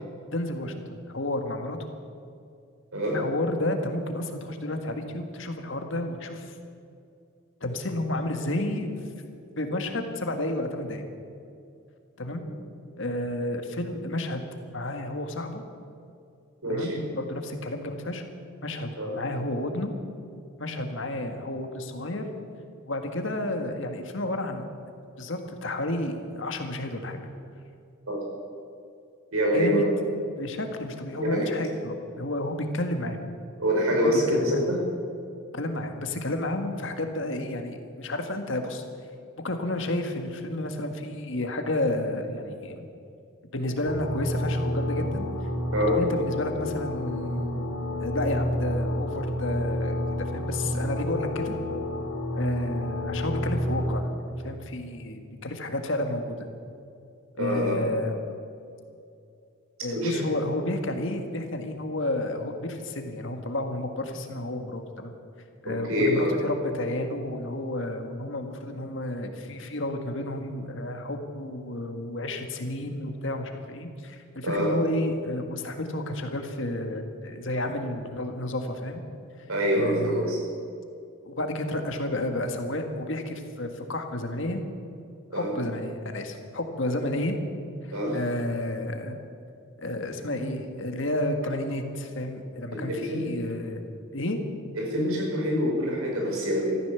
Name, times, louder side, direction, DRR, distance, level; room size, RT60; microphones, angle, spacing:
voice 1, 0.3-1.8 3.1-6.5 7.6-8.9 9.6-11.0 12.2-12.4 13.0-14.4 14.7-15.6 16.7-18.2 18.6-19.9 20.6-22.2 22.9-24.6 25.2-27.2 29.5-29.8 30.4-33.2 34.0-34.6 35.5-38.8 39.4-42.9 43.5-45.3 45.9-47.7 48.0-51.6 52.3-56.5 57.4-58.2 59.8-65.1 65.6-79.0 79.7-80.3 81.2-84.6 85.3-87.4 87.8-89.2 89.8-93.8 94.1-94.4, left 1 dB, 60° left, 5 dB, 1.8 m, -31 dB
voice 2, 2.9-3.2 16.6-17.0 19.0-19.1 28.1-28.2 29.3-29.8 31.2-31.5 33.6-34.8 45.7-46.0 57.4-57.9 59.9-60.2 65.7-66.3 74.4-74.7 79.5-80.4 85.3-85.5 87.9-88.2 92.7-93.3 94.8-96.8, equal, 85° right, -1 dB, 5.3 m, -26 dB
sound 1, 43.9-54.0, left 1 dB, 90° left, 3.5 m, -29 dB
14.5 x 14.0 x 7.1 m, 2.5 s
head